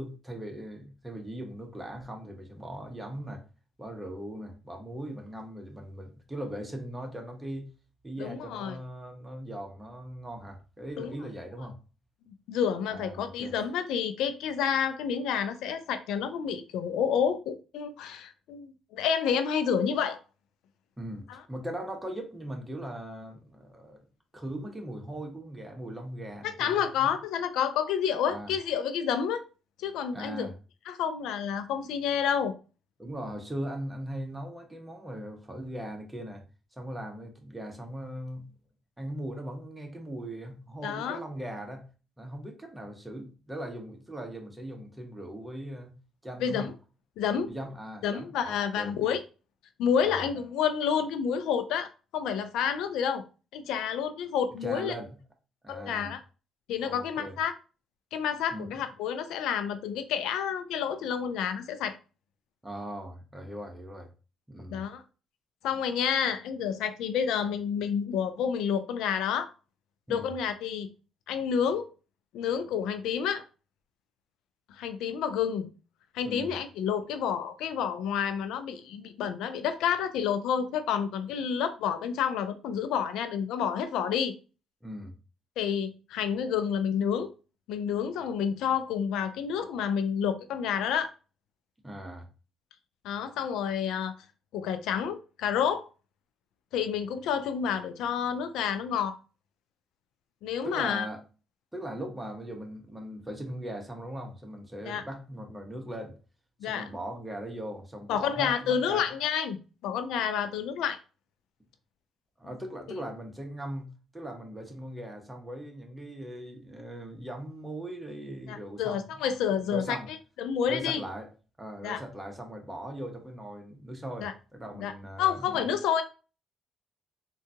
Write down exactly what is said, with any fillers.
thay vì thay vì chỉ dùng nước lã không thì mình sẽ bỏ giấm nè, bỏ rượu nè, bỏ muối, mình ngâm rồi mình mình kiểu là vệ sinh nó cho nó cái cái da cho nó nó giòn, nó ngon hả? Cái ý, ý là vậy đúng không? Rửa mà à, phải có tí giấm á thì cái cái da cái miếng gà nó sẽ sạch và nó không bị kiểu ố ố. Em thì em hay rửa như vậy. Ừ. Mà cái đó nó có giúp như mình kiểu là khử mấy cái mùi hôi của con gà, mùi lông gà. Chắc chắn là có, chắc chắn là có có cái rượu á, à. cái rượu với cái giấm á, chứ còn à. anh rửa không là là không xi nhê đâu. Đúng rồi, hồi xưa anh anh hay nấu mấy cái món về phở gà này kia nè, xong rồi làm thịt gà xong rồi ăn cái mùi nó vẫn nghe cái mùi hôi đó. Cái lông gà đó, là không biết cách nào xử, đó là dùng tức là giờ mình sẽ dùng thêm rượu với chanh với giấm, giấm, giấm, à, giấm và và muối. Muối là anh dùng luôn luôn cái muối hột á, không phải là pha nước gì đâu, anh chà luôn cái hột chà muối lên con à. gà đó, thì nó có cái ma sát, cái ma sát của cái hạt muối nó sẽ làm mà từng cái kẽ cái lỗ trên lông con gà nó sẽ sạch. Ồ, oh, hiểu rồi, hiểu rồi. Ừ. Đó. Xong rồi nha, anh rửa sạch thì bây giờ mình mình bỏ vô mình luộc con gà đó. Luộc ừ. con gà thì anh nướng nướng củ hành tím á. Hành tím và gừng. Hành tím ừ. thì anh chỉ lột cái vỏ cái vỏ ngoài mà nó bị bị bẩn, nó bị đất cát á thì lột thôi. Thế còn còn cái lớp vỏ bên trong là vẫn còn giữ vỏ nha, đừng có bỏ hết vỏ đi. Ừ. Thì hành với gừng là mình nướng, mình nướng xong rồi mình cho cùng vào cái nước mà mình luộc cái con gà đó đó. À. Đó, xong rồi uh, củ cải trắng, cà rốt thì mình cũng cho chung vào để cho nước gà nó ngọt. Nếu tức mà là, tức là lúc mà bây giờ mình mình vệ sinh con gà xong đúng không? Xong mình sẽ dạ. bắt một nồi nước lên, xong dạ. mình bỏ con gà đó vô, xong bỏ con gà từ nước lạnh nha anh, bỏ con gà vào từ nước lạnh. À, tức là tức là mình sẽ ngâm, tức là mình vệ sinh con gà xong với những cái uh, giấm muối đi, dạ. rượu rửa xong, xong rồi sửa rửa rồi sạch cái giấm muối đấy đi. Lại. À, dạ. sạch lại xong rồi bỏ vô trong cái nồi nước sôi. Dạ. Bắt đầu mình dạ. không không phải nước sôi,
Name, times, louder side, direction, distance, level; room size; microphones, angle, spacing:
voice 1, 0.0-3.4 3.8-7.7 8.0-11.8 12.9-13.5 21.0-24.0 24.3-27.1 28.3-28.5 30.1-30.5 33.0-36.4 36.8-38.5 39.0-41.9 42.2-46.0 46.2-46.7 47.5-48.9 50.0-50.3 54.6-55.2 55.6-56.1 56.8-57.3 58.5-58.8 62.6-64.1 64.5-64.8 70.1-70.3 76.2-76.5 84.8-85.2 91.8-92.3 100.6-101.2 101.7-106.1 106.6-109.0 112.4-119.3 119.7-120.1 120.7-121.3 121.6-125.7, right 1 dB, 10° right, 0.9 m, -39 dB
voice 2, 8.2-8.8 11.0-11.1 12.5-20.2 21.3-21.4 26.4-29.4 29.8-30.5 30.9-32.5 40.8-41.2 46.4-46.7 47.2-47.5 48.0-49.2 49.8-53.2 53.5-54.9 55.7-56.2 56.7-57.5 58.1-62.0 64.7-65.0 65.6-69.5 70.1-70.9 71.3-71.9 72.3-73.4 74.7-75.7 76.1-84.3 85.6-87.3 87.7-91.1 93.0-94.1 94.5-95.9 96.7-99.2 100.4-101.1 104.9-105.0 106.6-106.9 108.1-111.0 118.5-121.0 121.8-122.0 124.2-124.3 124.7-124.9 125.2-126.0, left 8 dB, 90° left, 0.3 m, -29 dB
3.6 x 2.3 x 2.7 m
cardioid pair, 90°, 0 cm